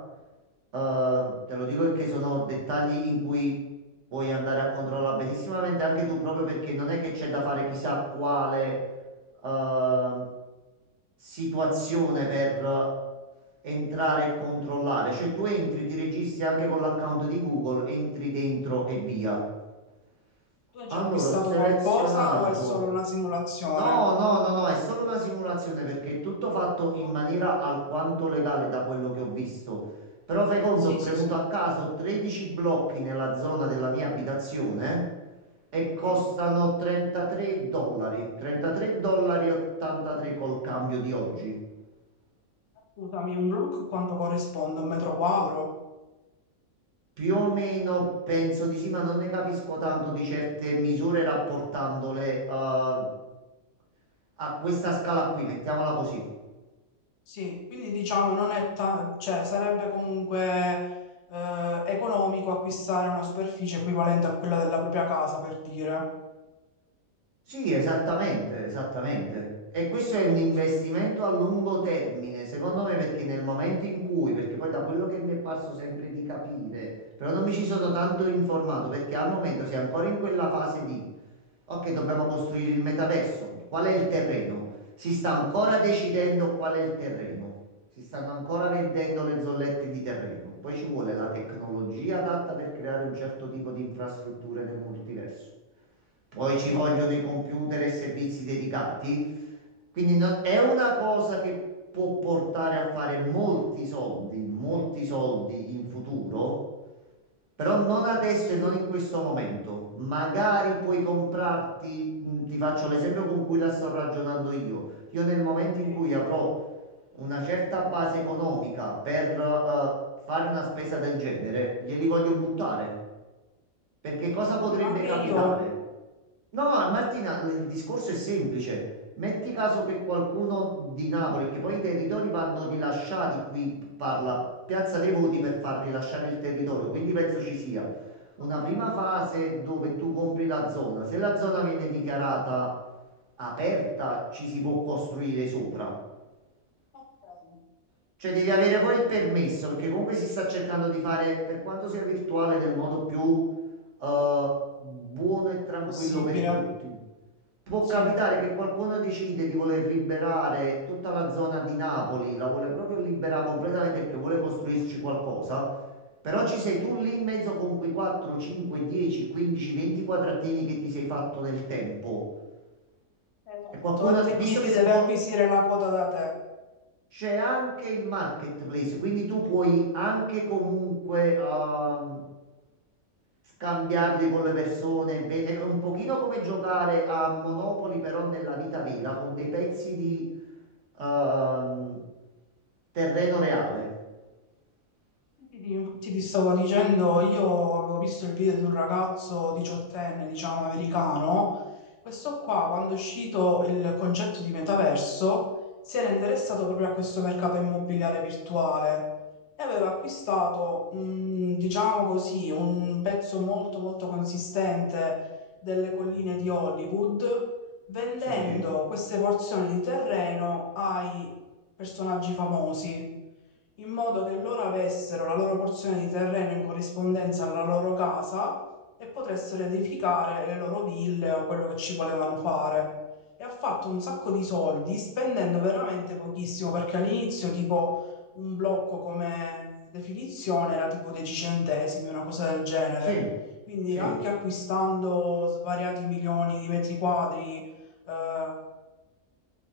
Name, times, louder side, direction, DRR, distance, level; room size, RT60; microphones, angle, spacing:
voice 1, 0.7-3.5 4.1-8.8 9.4-10.2 11.2-12.9 13.6-19.4 20.9-22.8 23.7-29.8 30.3-35.0 35.7-41.6 47.2-53.1 54.4-56.2 67.5-76.9 77.2-81.0 81.7-84.6 85.0-87.5 88.0-95.3 96.3-99.2 99.9-101.6 101.9-106.6 107.6-114.8 115.1-116.5 117.1-119.9 120.3-122.9 124.0-125.7 126.5-128.8 129.2-133.7 134.0-134.4 134.7-137.9 138.4-142.7 143.4-145.9 148.2-153.4 154.0-154.5 154.8-156.9 157.7-165.7 166.2-172.2 173.8-175.0 177.1-182.2 183.6-190.2 191.0-192.0 192.9-193.9 218.3-218.6 243.1-243.3 244.0-244.1, right 1 dB, 60° right, -2 dB, 1.1 m, -28 dB
voice 2, 20.7-24.0 27.4-27.5 30.9-31.4 35.8-36.2 43.0-45.7 57.3-60.9 61.3-66.1 96.7-96.8 108.1-108.2 108.5-108.7 115.8-116.0 124.7-125.5 138.7-139.0 146.9-147.6 155.8-156.6 157.9-158.1 166.9-167.0 173.5-173.6 174.0-176.3 195.5-201.6 202.0-205.5 205.9-209.0 209.6-215.2 215.6-217.4 217.9-221.3 221.8-223.1 223.8-228.6 229.0-232.9 233.4-238.0 238.4-239.7 239.9-243.2 243.7-247.6 248.1-248.6, left 4 dB, 65° left, 0 dB, 0.8 m, -28 dB
3.4 x 2.8 x 2.7 m, 1.1 s
omnidirectional pair, 1.5 m